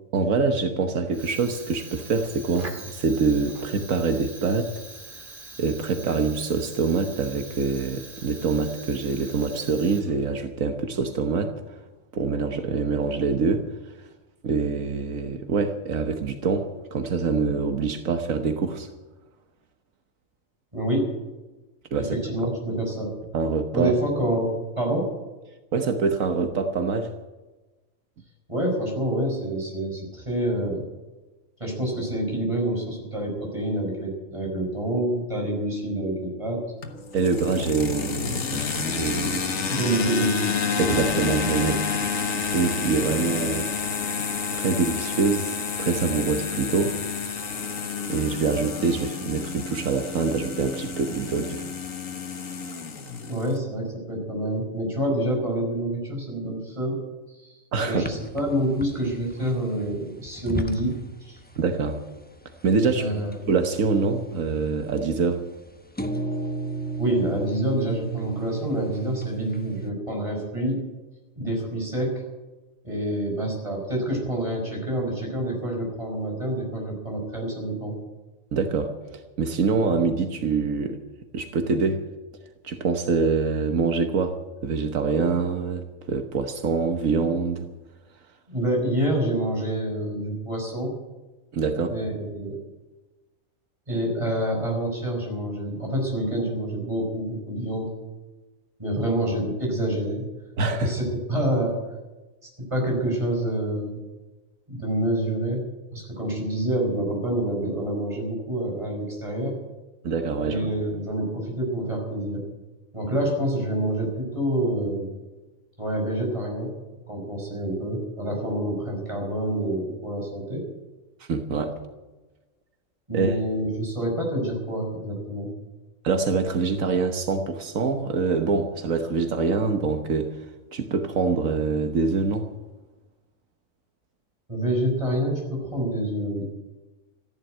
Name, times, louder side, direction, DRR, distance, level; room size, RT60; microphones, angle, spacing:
voice 1, 0.1-4.7 5.6-11.5 12.1-13.6 14.4-18.9 21.9-22.1 23.3-23.9 25.7-27.1 37.1-39.4 40.8-41.8 42.5-43.7 44.5-47.0 47.2-47.5 48.1-51.7 57.7-58.1 61.6-62.0 62.6-63.1 63.5-65.4 78.5-78.9 79.4-81.0 81.3-82.0 82.6-87.7 91.5-91.9 100.6-101.0 110.0-110.6 121.2-121.7 123.1-123.3 126.0-130.4 130.7-132.5, right 4 dB, 85° right, 6 dB, 1.5 m, -25 dB
Fire, 1.1-10.4, right 2 dB, 40° right, 2.1 m, -43 dB
voice 2, 20.7-21.1 22.0-23.1 23.7-25.1 28.5-30.8 31.6-36.6 39.7-40.4 53.3-57.0 57.3-57.5 57.8-61.4 62.9-63.3 67.0-70.8 71.4-72.2 72.8-78.0 88.5-90.9 91.9-92.6 93.9-97.9 98.8-100.3 100.8-101.8 102.6-104.0 104.7-105.6 105.9-109.6 110.4-112.4 112.9-115.1 115.8-116.7 117.1-120.6 123.1-125.5 134.5-136.7, right 1 dB, 25° right, 0 dB, 5.2 m, -27 dB
sound 1, 36.8-53.6, left 5 dB, 90° left, 1.8 m, -29 dB
sound 2, 58.0-61.1 61.4-61.9 62.2-62.3 62.6-63.4 63.7-64.4 66.0-69.9, right 2 dB, 10° left, 1.1 m, -32 dB
14.5 x 11.0 x 9.0 m, 1.1 s
omnidirectional pair, 1.4 m